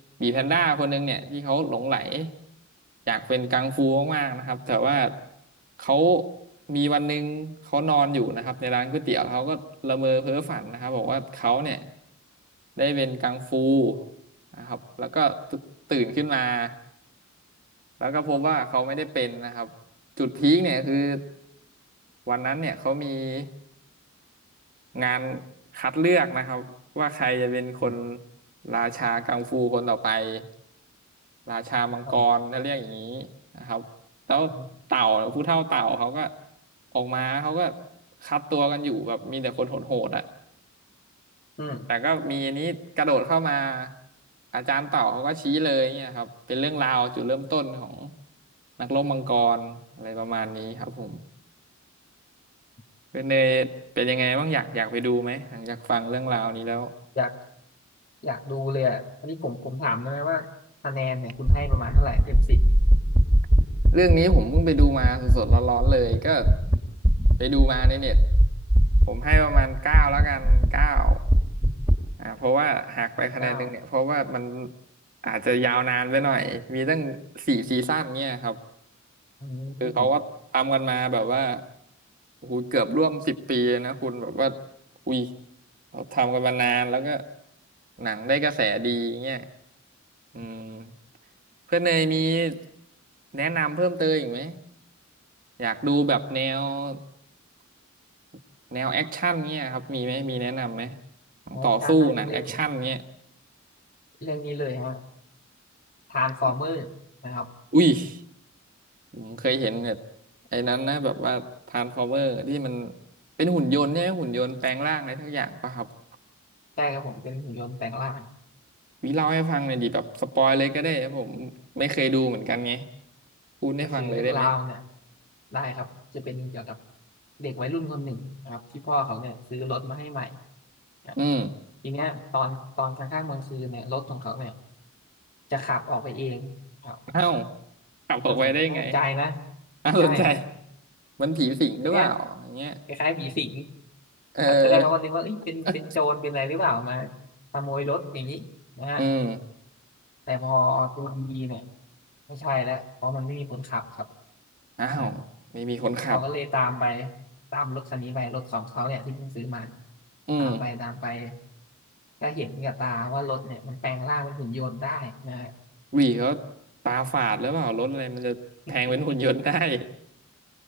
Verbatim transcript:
หมีแพนด้าคนหนึ่งเนี่ยที่เขาหลงไหลอยากเป็นกังฟูมากๆนะครับแต่ว่าเขามีวันหนึ่งเขานอนอยู่นะครับในร้านก๋วยเตี๋ยวเขาก็ละเมอเพ้อฝันนะครับบอกว่าเขาเนี่ยได้เป็นกังฟูนะครับแล้วก็ตื่นขึ้นมาแล้วก็พบว่าเขาไม่ได้เป็นนะครับจุดพีคเนี่ยคือวันนั้นเนี่ยเขามีงานคัดเลือกนะครับว่าใครจะเป็นคนราชากังฟูคนต่อไปราชามังกรถ้าเรียกอย่างนี้นะครับแล้วเต่าผู้เฒ่าเต่าเขาก็ออกมาเขาก็คัดตัวกันอยู่แบบมีแต่คนโหดๆอ่ะแต่ก็มีอันนี้กระโดดเข้ามาอาจารย์เต่าเขาก็ชี้เลยเนี่ยครับเป็นเรื่องราวจุดเริ่มต้นของนักรบมังกรอะไรประมาณนี้ครับผมเป็นเนยเป็นยังไงบ้างอยากอยากไปดูไหมหลังจากฟังเรื่องราวนี้แล้วอยากอยากดูเลยอ่ะอันนี้ผมผมถามได้ไหมว่าคะแนนเนี่ยคุณให้ประมาณเท่าไหร่เต็มสิบเรื่องนี้ผมเพิ่งไปดูมาสดๆร้อนๆเลยก็ไปดูมาในเน็ตผมให้ประมาณเก้าแล้วกันเก้าอ่าเพราะว่าหักไปคะแนนหนึ่งเนี่ยเพราะว่ามันอาจจะยาวนานไปหน่อยมีตั้งสี่ซีซั่นเนี่ยครับคือเขาก็ทำกันมาแบบว่าโอ้โหเกือบร่วมสิบปีนะคุณแบบว่าอุ้ยเราทำกันมานานแล้วก็หนังได้กระแสดีเงี้ยอืมเพื่อนเนยมีแนะนำเพิ่มเติมอีกไหมอยากดูแบบแนวแนวแอคชั่นเงี้ยครับมีไหมมีแนะนำไหมต่อสู้หนังแอคชั่นเงี้ยเรื่องนี้เลยครับทรานส์ฟอร์เมอร์นะครับอุ้ยผมเคยเห็นเนี่ยไอ้นั้นนะแบบว่าทรานส์ฟอร์เมอร์ที่มันเป็นหุ่นยนต์ใช่ไหมหุ่นยนต์แปลงร่างอะไรทั้งอย่างป่ะครับใช่ครับผมเป็นหุ่นยนต์แปลงร่างวิเล่าให้ฟังหน่อยดิแบบสปอยเลยก็ได้ผมไม่เคยดูเหมือนกันไงพูดให้ฟังเลยได้ไหมเนี่ยได้ครับจะเป็นเกี่ยวกับเด็กวัยรุ่นคนหนึ่งนะครับที่พ่อเขาเนี่ยซื้อรถมาให้ใหม่อืมทีเนี้ยตอนตอนกลางค่ำกลางคืนเนี่ยรถของเขาเนี่ยจะขับออกไปเองครับเอ้าขับออกไปได้ไงใจนะน่าสนใจมันผีสิงหรือเปล่าอย่างเงี้ยคล้ายๆผีสิงเออแล้ววันนึงว่าเป็นเป็นโจรเป็นอะไรหรือเปล่ามาขโมยรถอย่างนี้นะฮะแต่พอตัวดีเนี่ยไม่ใช่แล้วเพราะมันไม่มีคนขับครับอ้าวไม่มีคนขับเขาก็เลยตามไปตามรถคันนี้ไปรถของเขาเนี่ยที่เพิ่งซื้อมาตามไปตามไปก็เห็นกับตาว่ารถเนี่ยมันแปลงร่างเป็นหุ่นยนต์ได้นะฮะวีเขาตาฝาดหรือเปล่ารถอะไรมันจะแปลงเป็นหุ่นยนต์ได้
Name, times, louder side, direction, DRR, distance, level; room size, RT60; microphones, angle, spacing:
voice 1, 0.2-2.3 3.1-5.1 5.8-6.3 6.7-11.8 12.8-14.0 14.6-15.6 15.9-16.7 18.0-19.7 20.2-21.2 22.3-23.5 24.9-25.4 25.7-26.6 26.9-28.2 28.6-30.4 31.5-33.3 33.5-33.8 34.3-34.5 34.9-36.3 36.9-37.7 38.2-40.2 41.9-43.9 44.5-48.1 48.8-51.2 53.1-53.7 54.0-56.9 63.9-66.5 67.4-68.2 69.1-71.2 72.2-74.7 75.2-78.6 79.8-80.2 80.5-81.6 82.4-84.6 85.1-85.3 85.9-87.2 88.0-89.4 90.3-90.9 91.7-92.6 93.3-94.6 95.6-97.0 98.7-101.0 101.5-103.0 107.7-108.2 109.1-110.0 110.5-112.9 113.4-115.9 119.0-122.8 123.6-124.5 131.2-131.5 137.1-137.5 138.1-138.9 139.8-140.4 141.2-142.8 144.3-144.8 145.7-145.8 149.0-149.4 154.8-155.2 155.5-156.2 160.3-160.6 165.9-166.4 166.8-168.4 168.7-169.9, right 3 dB, 45° right, 8 dB, 1.4 m, -25 dB
voice 2, 58.2-60.5 60.8-62.6 73.2-73.7 79.4-80.1 101.5-102.6 104.2-105.0 106.1-106.9 107.2-107.5 116.8-118.3 123.8-124.8 125.5-126.8 127.4-130.4 131.0-131.2 131.8-134.5 135.5-136.6 136.8-137.0 138.3-139.4 140.0-140.4 141.8-142.1 142.9-143.7 144.5-147.1 147.5-148.5 148.8-149.0 150.3-151.6 152.3-154.1 155.0-155.2 156.1-157.1 157.5-159.8 160.4-161.4 162.2-165.5 168.7-169.2, left 2 dB, 45° left, 6 dB, 2.2 m, -29 dB
sound 1, 61.5-66.2 66.4-66.8 67.0-69.6 69.9-72.0, equal, 15° right, 2.0 m, -17 dB
27.0 x 18.0 x 8.8 m, 0.74 s
head